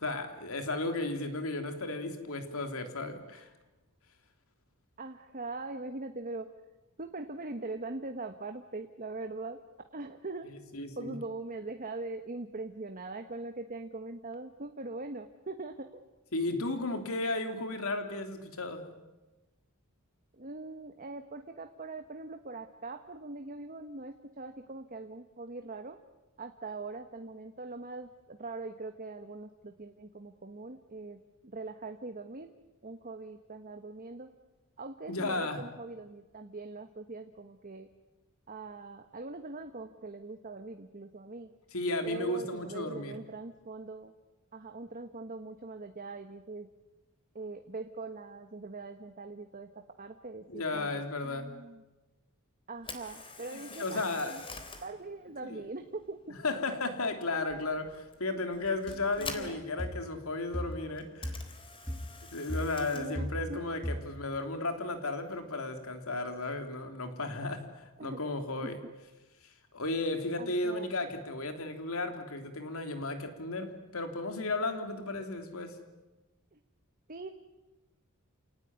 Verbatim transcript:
O sea, es algo que yo siento que yo no estaría dispuesto a hacer, ¿sabes? Ajá, imagínate, pero súper, súper interesante esa parte, la verdad. Sí, sí, O sea, sí. como me has dejado de- impresionada con lo que te han comentado, súper bueno. Sí, ¿y tú como que hay un hobby raro que hayas escuchado? Mm, eh, por, si acá- por, por ejemplo, por acá, por donde yo vivo, no he escuchado así como que algún hobby raro hasta ahora, hasta el momento. Lo más raro, y creo que algunos lo tienen como común, es relajarse y dormir. Un hobby pasar durmiendo, aunque Ya, siento que un hobby dormir también lo asocias como que a algunas personas como que les gusta dormir, incluso a mí, sí, a mí me pero gusta si tú mucho ves como un dormir. trasfondo, ajá, un trasfondo mucho más allá y dices eh, ves con las enfermedades mentales y toda esta parte, sí es Ya, es como, verdad. mm, ajá, pero en este O caso, sea, dormir es sí. dormir. Claro, claro. Fíjate, nunca he escuchado a alguien que me dijera que su hobby es dormir, ¿eh? O sea, siempre es como de que pues me duermo un rato en la tarde, pero para descansar, ¿sabes? No, no para, no como hobby. Oye, fíjate, Ajá. Doménica, que te voy a tener que hablar porque ahorita tengo una llamada que atender, pero podemos seguir hablando, ¿qué te parece después? Sí,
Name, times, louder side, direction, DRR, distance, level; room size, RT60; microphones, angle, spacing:
voice 1, 0.0-3.5 10.7-11.2 16.3-18.9 35.1-35.6 41.7-43.2 50.5-51.5 53.8-54.4 55.4-55.6 56.4-61.4 62.3-68.8 69.7-75.8, left 2 dB, 70° left, 6 dB, 3.3 m, -34 dB
voice 2, 5.0-6.5 7.0-9.6 9.9-10.5 11.0-16.0 20.3-26.0 26.4-32.5 32.8-34.3 34.8-37.9 38.5-41.5 42.0-44.1 44.5-46.7 47.3-51.8 52.7-54.4 54.8-56.4 59.2-59.6 62.9-63.8 68.0-68.2 68.6-68.7 70.4-70.9 76.5-76.6 77.1-77.3, right 3 dB, 40° right, 6 dB, 1.3 m, -42 dB
Camera, 52.8-66.8, left 3 dB, 25° left, 3.4 m, -49 dB
sound 1, 58.9-59.0 59.8-60.1 60.5-60.9 61.2-61.6 61.9-62.2 62.5-63.6 63.8-64.2, equal, 5° left, 7.4 m, -37 dB
29.0 x 18.5 x 9.6 m, 1.1 s
head